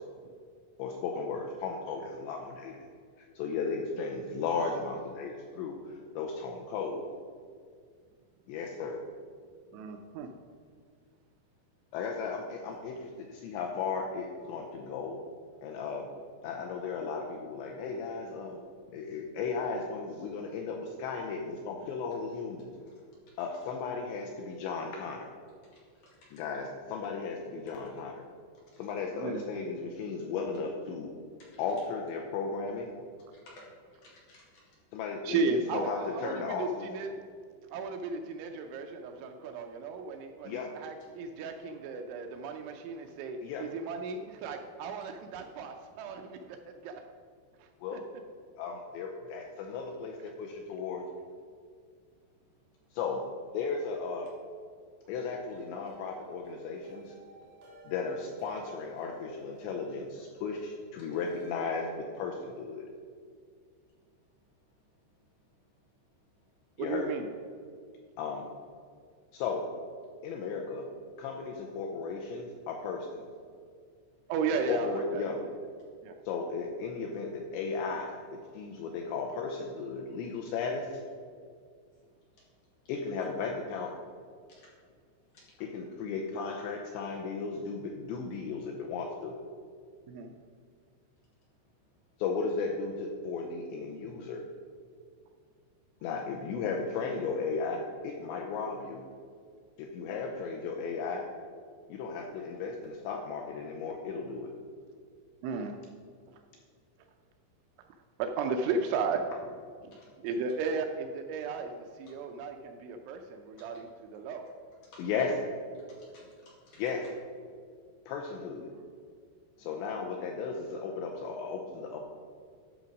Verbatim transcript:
or spoken words. Phone code has a lot more data. So yeah, they exchange large amounts of data through those tone codes. Yes, sir. Mm-hmm. Like I said, I'm, I'm interested to see how far it's going to go. And uh, I, I know there are a lot of people who are like, hey guys, uh, A I is going to, we're going to end up with Skynet and it's going to kill all the humans. Uh, somebody has to be John Connor. Guys, somebody has to be John Connor. Somebody has to understand these machines well enough to alter their programming. Somebody Jeez, I want to turn it off. I want to be the teenager version of John Connor, you know, when, he, when yeah. he's, hack, he's jacking the, the, the money machine and say, yeah. easy money, like, I want to be that boss, I want to be that guy. Well, um, there, that's another place they're pushing towards. So, there's a, uh, there's actually nonprofit organizations that are sponsoring artificial intelligence push to be recognized with personhood. What do you mean? Um, so, in America, companies and corporations are persons. Oh, yeah, yeah. Corporate, yeah. yeah. So, in, in the event that A I achieves what they call personhood, legal status, it can have a bank account. It can create contracts, sign deals, do, do deals if it wants to. Mm-hmm. So, what does that do to, for the end user? Now, if you haven't trained your A I, it might rob you. If you have trained your A I, you don't have to invest in the stock market anymore. It'll do it. Hmm. But on the flip side, if the A I, if the A I is the C E O, now it can be a person regarding to the law. Yes. Yes. Personhood. So now what that does is it opens up, so it opens up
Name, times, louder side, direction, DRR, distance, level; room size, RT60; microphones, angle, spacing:
voice 1, 0.8-2.9 3.4-7.0 8.5-9.0 11.9-15.2 15.6-16.1 16.4-18.6 18.9-22.7 23.4-25.3 26.3-28.2 28.8-31.1 31.6-32.9 34.9-37.0 40.4-40.7 43.4-43.7 47.8-48.0 48.6-51.0 52.9-53.2 53.5-54.3 55.1-57.1 57.9-62.8 66.8-67.1 68.2-68.4 69.3-69.6 70.2-70.9 71.2-73.2 74.6-75.4 76.3-78.2 78.5-80.9 82.9-83.9 85.6-89.3 92.2-94.4 96.0-99.0 99.8-101.3 101.9-104.5 115.0-115.3 116.8-117.0 118.1-118.7 119.6-122.0, left 5 dB, 80° left, 1 dB, 2.6 m, -35 dB
voice 2, 9.7-10.3 29.2-29.4 35.2-37.1 37.7-46.4 46.8-47.0 47.9-48.0 66.8-67.2 74.3-75.2 76.0-76.1 90.1-90.3 105.4-105.7 108.2-109.2 110.2-111.7 112.0-114.4, right 4 dB, 80° right, 5 dB, 2.9 m, -34 dB
voice 3, 34.0-34.4 61.0-61.1 84.6-84.7 85.3-85.4 109.9-110.1 114.9-115.0 116.0-116.8 119.6-119.7, left 2 dB, 50° left, -5 dB, 3.2 m, -57 dB
sound 1, 55.5-61.5, right 1 dB, 55° right, 2.5 m, -53 dB
12.5 x 6.0 x 5.2 m, 2.1 s
omnidirectional pair, 5.8 m